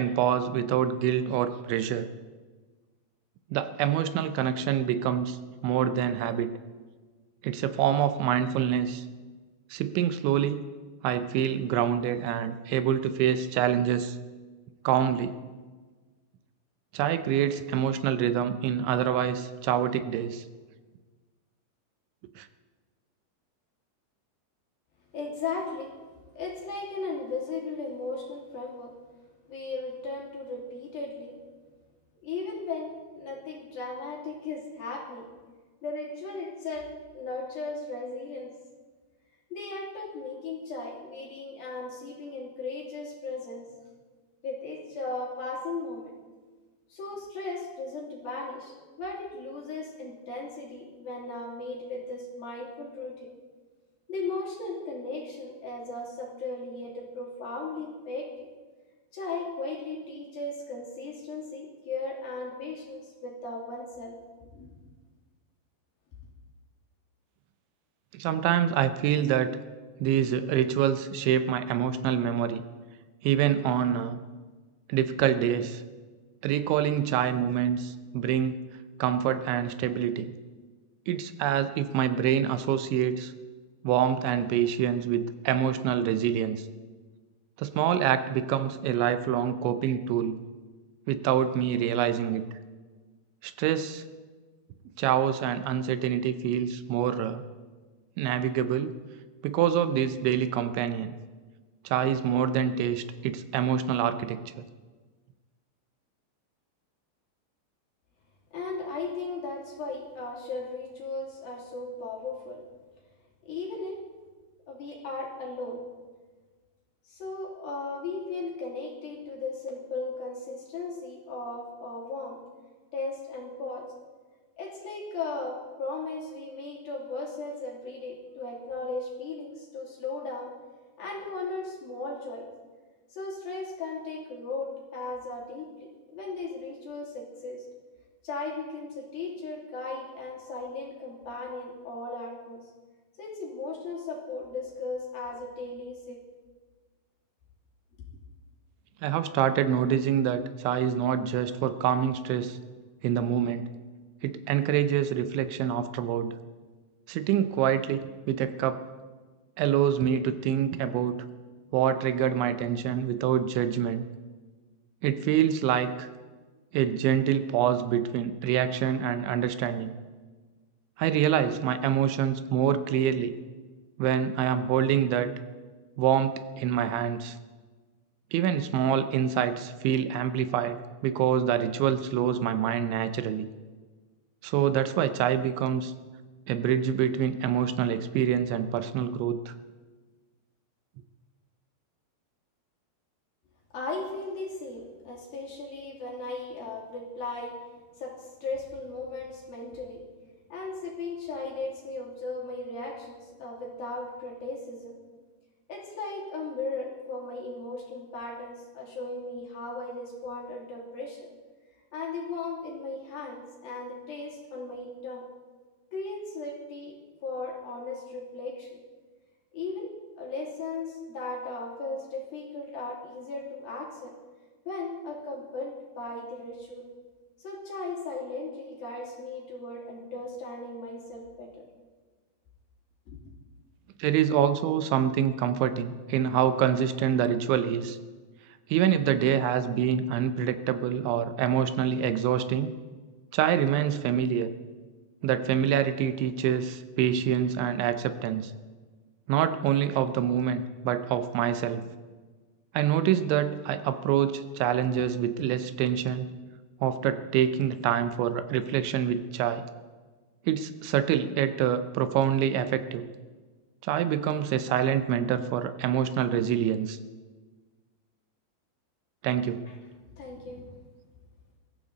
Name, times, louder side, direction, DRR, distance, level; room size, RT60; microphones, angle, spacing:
voice 1, 0.0-2.1 3.5-6.5 7.4-9.0 9.7-10.6 11.0-14.2 14.8-15.3 16.9-20.4 22.4-22.5 68.1-69.6 70.0-72.6 73.2-74.2 74.9-75.8 76.4-78.6 79.0-80.3 81.1-83.3 83.8-86.7 87.6-90.4 91.1-92.4 93.4-94.0 95.0-97.4 98.2-98.9 99.4-101.1 101.9-104.7 149.0-152.6 153.0-153.7 154.2-156.4 157.1-158.8 159.6-161.2 161.7-164.1 165.0-166.1 166.7-169.9 171.0-173.3 174.0-175.3 176.0-177.4 178.3-183.5 184.4-185.9 186.5-189.5 234.0-238.0 238.7-242.7 243.3-244.5 245.2-248.5 249.3-251.8 252.7-256.3 256.8-259.6 260.5-263.1 263.8-267.0 269.2-269.6, right 9 dB, 85° right, 11 dB, 3.1 m, -26 dB
voice 2, 25.1-26.0 26.4-28.9 29.5-31.4 32.2-35.3 35.8-38.5 39.5-43.7 44.4-46.1 46.9-53.3 54.1-58.3 59.1-64.2 64.5-64.7 108.5-112.6 113.4-114.0 114.7-115.8 117.1-122.4 122.9-123.8 124.6-130.5 131.0-132.5 133.1-137.7 138.2-142.6 143.2-146.2 193.7-197.5 198.0-200.0 200.5-204.9 205.7-211.3 211.9-215.2 215.9-217.0 217.2-218.7 219.5-224.1 224.7-226.8 227.4-231.6 233.1-233.2 269.7-269.8 270.1-270.6, left 3 dB, 55° left, -2 dB, 4.4 m, -36 dB
22.5 x 14.5 x 4.1 m, 1.4 s
omnidirectional pair, 5.3 m